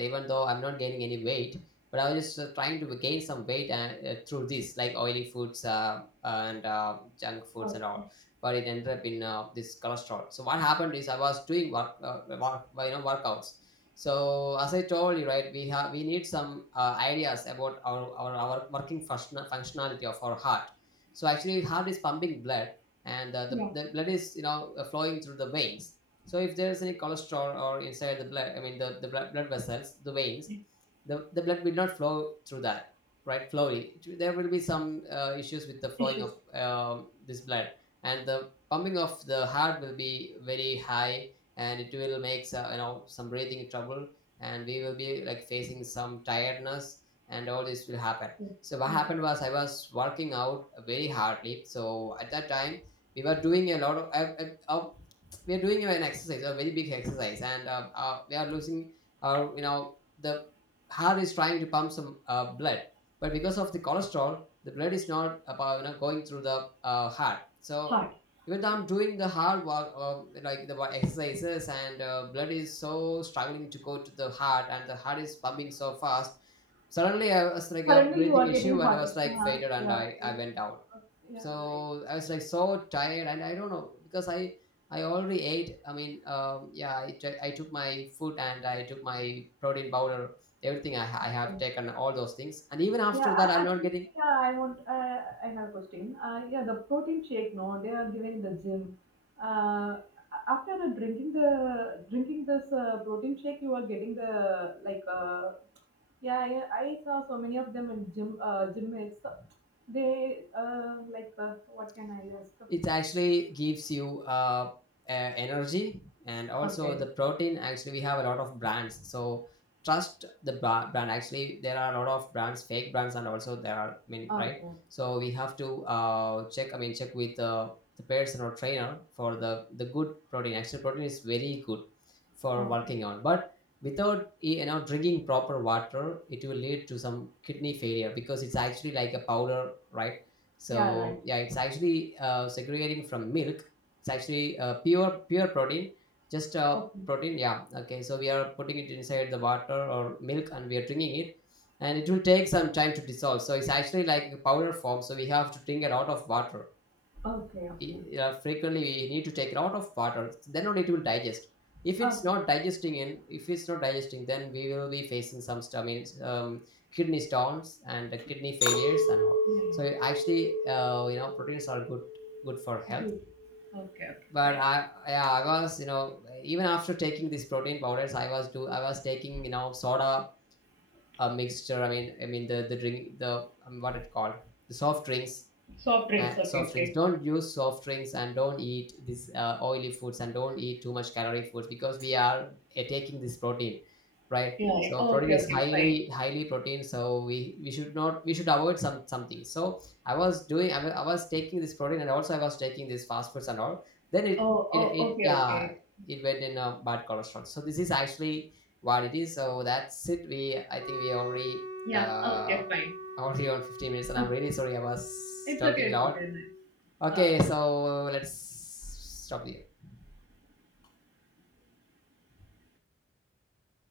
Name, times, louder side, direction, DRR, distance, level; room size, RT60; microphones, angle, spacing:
voice 1, 0.0-1.5 1.9-8.0 8.4-13.5 14.0-20.6 21.1-22.7 23.0-25.9 26.3-30.5 31.1-32.8 33.3-36.3 36.5-37.7 38.0-38.5 38.7-41.2 41.6-44.1 44.4-46.9 47.3-48.3 48.6-52.8 53.2-54.9 55.5-58.8 59.2-59.9 60.2-60.4 60.9-62.8 63.2-64.4 64.6-67.4 67.6-67.9 68.5-76.3 76.9-80.8 81.4-84.5 84.9-90.3 90.6-94.0 112.7-114.7 115.1-119.4 119.8-124.5 125.0-127.7 128.1-131.8 132.4-133.4 133.8-140.1 140.6-143.6 144.0-145.9 146.3-146.8 147.1-151.3 151.8-156.6 157.8-161.4 161.8-166.6 166.9-169.3 169.7-172.0 172.4-173.0 174.3-180.3 181.2-184.4 184.7-185.4 186.2-193.8 194.3-194.5 194.9-199.8 200.0-203.8 204.1-204.4 204.7-205.7 206.1-208.4 208.8-211.6 211.9-212.6 213.2-216.1 217.0-219.6, left 1 dB, 20° left, 4 dB, 1.2 m, -32 dB
voice 2, 77.9-80.4 80.9-81.8 91.4-91.6 93.1-93.9 94.1-98.9 99.4-100.0 100.3-105.5 106.2-109.3 109.9-112.4 116.6-117.0 124.3-124.7 132.6-132.7 140.7-141.2 146.7-147.0 157.2-158.1 162.0-162.2 169.5-169.9 172.9-173.2 173.7-174.1 174.4-174.5 185.8-186.9 194.6-195.9 204.4-205.7 211.8-212.9 214.1-214.3 215.5-216.4 217.1-217.3, right 2 dB, 65° right, -1 dB, 3.2 m, -31 dB
Chink clink, 168.6-173.0 173.4-173.8, equal, 75° left, 3.8 m, -30 dB
Wind instrument woodwind instrument, 210.8-216.6, equal, 20° right, 1.2 m, -41 dB
12.5 x 6.5 x 3.0 m, 0.30 s
head